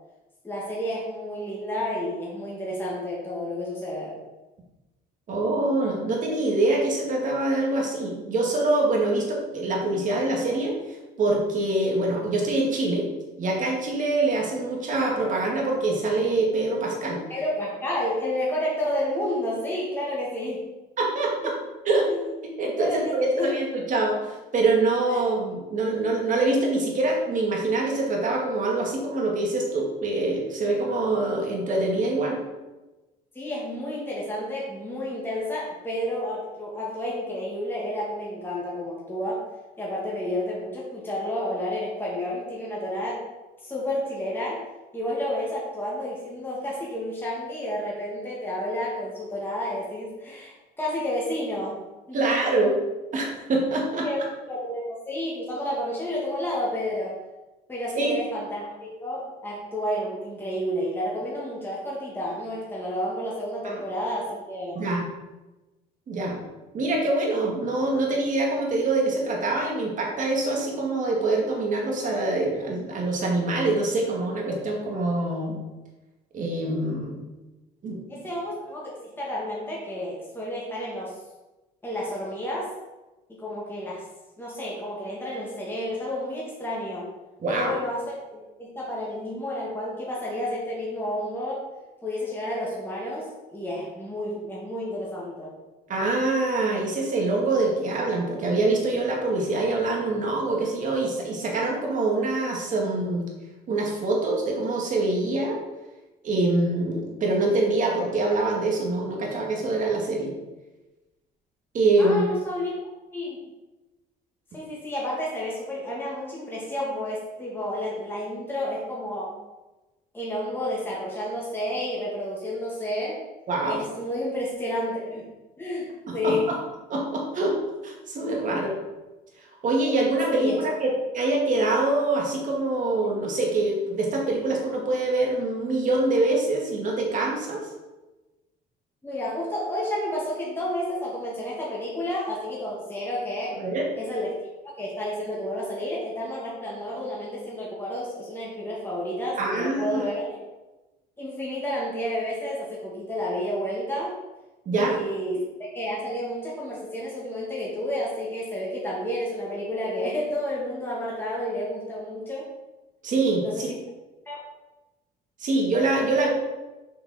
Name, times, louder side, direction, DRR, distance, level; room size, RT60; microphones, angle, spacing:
voice 1, 0.4-4.2 17.3-20.6 21.4-21.5 22.1-22.3 22.8-23.5 25.1-25.2 33.3-39.4 39.8-43.2 43.6-44.6 44.9-51.8 52.1-52.3 54.0-54.2 54.5-57.2 57.7-64.9 78.1-81.2 81.8-82.8 83.3-84.1 84.4-87.1 87.5-91.7 92.0-95.5 112.0-112.7 113.1-113.4 114.5-119.4 120.1-123.2 123.6-125.2 125.6-126.5 130.3-130.6 139.0-143.6 144.0-144.3 144.6-150.4 151.2-154.2 154.8-162.5 163.4-163.8 164.3-164.4, left 1 dB, 15° left, -5 dB, 2.2 m, -31 dB
voice 2, 5.3-10.8 11.2-13.1 13.4-17.2 21.0-21.5 21.9-22.0 22.6-32.4 52.1-52.8 53.1-54.1 58.0-58.2 63.6-63.7 64.8-65.1 66.1-66.4 66.7-75.6 76.3-77.2 77.8-78.2 87.4-87.7 95.9-103.2 103.7-105.6 106.2-110.3 111.7-112.2 123.5-123.8 126.1-126.6 126.9-127.6 127.8-128.7 129.6-137.6 143.6-143.9 149.4-150.1 154.7-155.0 163.0-163.7 165.4-166.3, right 2 dB, 50° right, -1 dB, 2.2 m, -25 dB
6.7 x 5.5 x 4.3 m, 1.1 s
cardioid pair, 110°, 17 cm